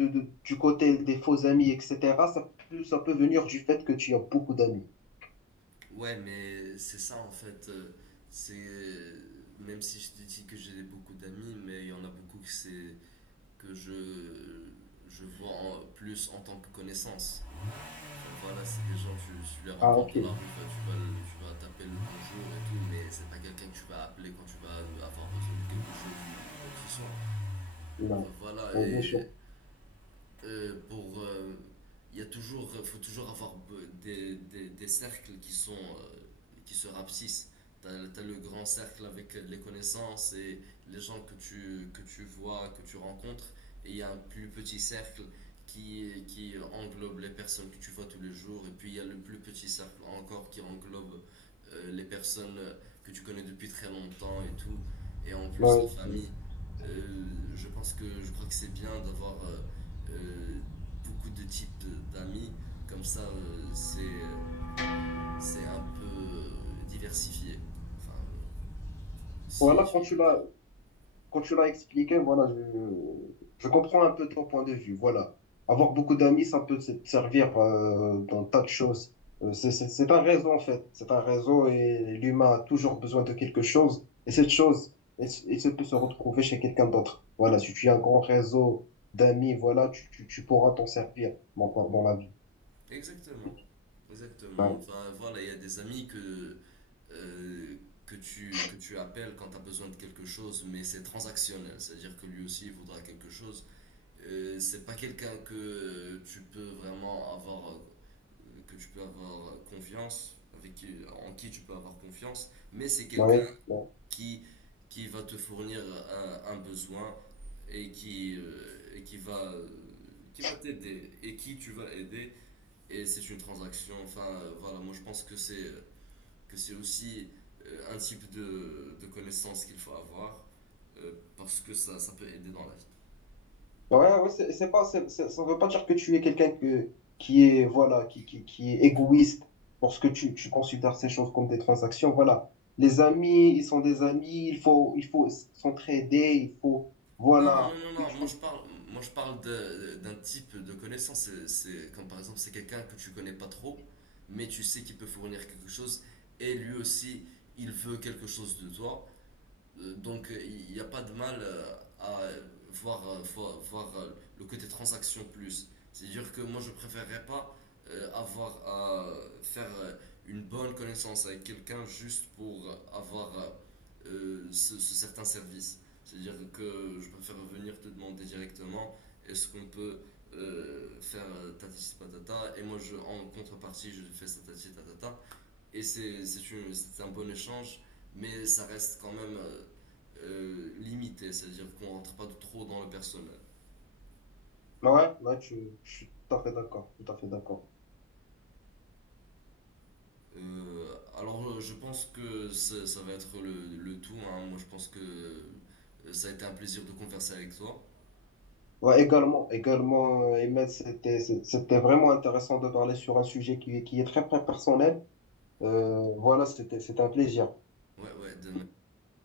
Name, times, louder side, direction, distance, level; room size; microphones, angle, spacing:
voice 1, 0.0-2.3 2.7-4.8 19.8-20.3 28.0-28.3 28.7-29.2 55.6-56.2 69.6-70.5 71.3-73.3 73.6-75.3 75.7-79.0 79.4-84.0 84.3-84.9 85.2-87.1 87.4-88.8 89.1-89.9 90.3-91.3 91.6-92.2 94.6-94.8 98.5-98.7 113.2-113.8 120.4-120.5 133.9-136.9 137.2-138.1 138.3-139.3 139.8-142.4 142.8-145.4 145.6-146.8 147.2-147.7 194.8-196.0 196.3-196.8 197.1-197.6 208.8-215.0 215.6-217.5, left 5 dB, 90° left, 0.3 m, -25 dB
voice 2, 5.9-13.2 13.6-17.5 18.2-27.5 28.2-29.2 30.4-31.8 32.1-56.3 56.8-64.6 65.4-68.5 69.5-70.4 92.9-93.7 94.1-108.0 108.4-113.5 114.1-122.5 122.9-126.0 126.5-130.6 130.9-132.9 147.3-159.2 159.7-185.5 185.7-193.6 200.3-207.9 218.0-218.6, right 5 dB, 85° right, 0.5 m, -41 dB
Accelerating revving vroom, 17.2-29.1 30.4-30.5, left 1 dB, 10° right, 0.9 m, -41 dB
sound 1, 54.2-69.8, equal, 15° left, 0.4 m, -40 dB
sound 2, 62.5-68.5, equal, 50° left, 1.0 m, -42 dB
2.1 x 2.0 x 2.9 m
head